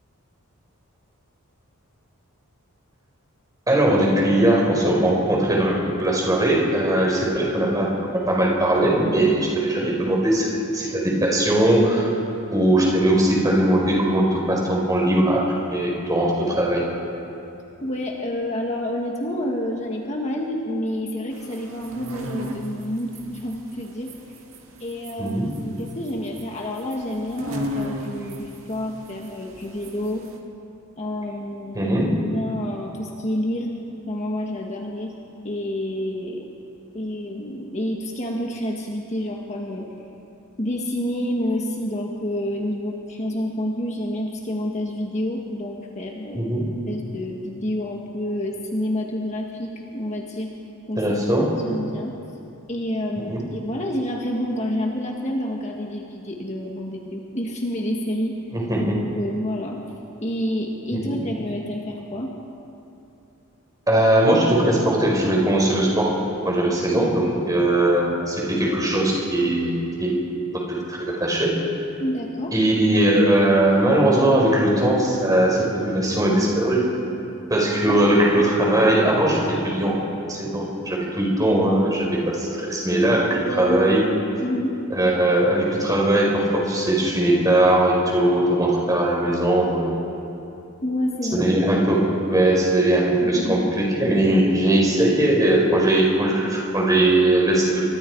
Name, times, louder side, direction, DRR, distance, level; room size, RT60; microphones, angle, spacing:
voice 1, 3.7-7.9 8.3-12.1 12.5-15.4 15.7-16.8 25.2-25.5 31.7-32.1 46.4-46.7 51.0-51.5 53.3-53.4 58.5-59.0 60.9-61.2 63.9-66.1 66.4-70.2 70.7-71.5 72.5-76.9 77.5-79.9 80.3-84.0 84.9-89.9 91.3-97.8, right 1 dB, 15° right, -2 dB, 4.6 m, -20 dB
voice 2, 17.8-24.1 24.8-30.2 31.0-31.9 32.3-33.7 34.1-35.1 35.4-36.4 36.9-39.9 40.6-46.5 46.9-50.5 50.9-51.0 51.4-52.1 52.7-58.3 59.2-59.8 60.2-62.3 66.9-67.3 72.0-72.5 77.8-78.0 78.3-78.4 83.4-83.9 84.4-84.8 90.8-91.5 93.2-93.7, left 1 dB, 30° left, 0 dB, 1.7 m, -28 dB
sound 1, 21.3-30.4, equal, 60° right, 2.1 m, -36 dB
29.0 x 23.5 x 4.7 m, 2.8 s
head